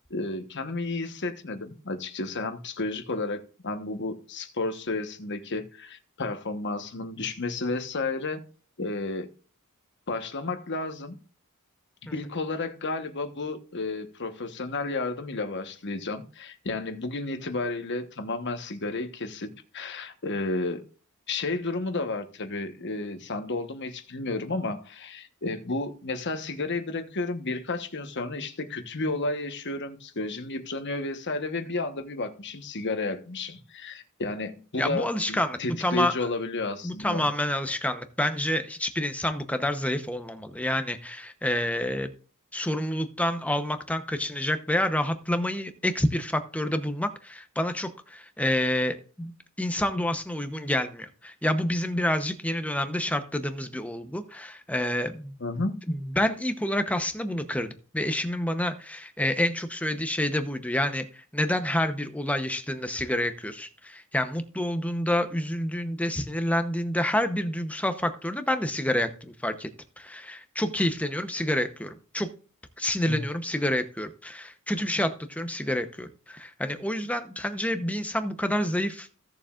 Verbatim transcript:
Ee, kendimi iyi hissetmedim açıkçası. Hem psikolojik olarak hem bu, bu spor süresindeki performansımın düşmesi vesaire. Ee, başlamak lazım. Hı hı. İlk olarak galiba bu e, profesyonel yardım ile başlayacağım. Yani bugün itibariyle tamamen sigarayı kesip e, şey durumu da var tabii. E, sende oldu mu hiç bilmiyorum ama e, bu mesela sigarayı bırakıyorum, birkaç gün sonra işte kötü bir olay yaşıyorum, psikolojim yıpranıyor vesaire ve bir anda bir bakmışım sigara yakmışım. Yani bu Ya bu da alışkanlık, bu tetikleyici tama olabiliyor bu aslında. tamamen alışkanlık. Bence hiçbir insan bu kadar zayıf olmamalı. Yani eee, sorumluluktan almaktan kaçınacak veya rahatlamayı eks bir faktörde bulmak bana çok eee, insan doğasına uygun gelmiyor. Ya bu bizim birazcık yeni dönemde şartladığımız bir olgu. Eee, Hı hı. Ben ilk olarak aslında bunu kırdım ve eşimin bana e, en çok söylediği şey de buydu. Yani neden her bir olay yaşadığında sigara yakıyorsun? Yani mutlu olduğunda, üzüldüğünde, sinirlendiğinde her bir duygusal faktörde ben de sigara yaktığımı fark ettim. Çok keyifleniyorum, sigara yakıyorum. Çok sinirleniyorum, sigara yakıyorum. Kötü bir şey atlatıyorum, sigara yakıyorum. Hani o yüzden bence bir insan bu kadar zayıf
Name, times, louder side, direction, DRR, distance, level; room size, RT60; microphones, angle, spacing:
voice 1, 0.1-8.4 8.8-9.3 10.1-11.1 12.0-20.8 21.3-37.2 55.4-55.8 73.0-73.2, left 3 dB, 55° left, 8 dB, 1.2 m, -32 dB
voice 2, 34.8-36.1 36.8-42.1 42.5-55.4 55.9-61.0 61.3-69.7 70.0-72.3 72.8-79.1, left 1 dB, 5° left, 8 dB, 0.8 m, -28 dB
16.5 x 7.2 x 2.5 m, 0.38 s
head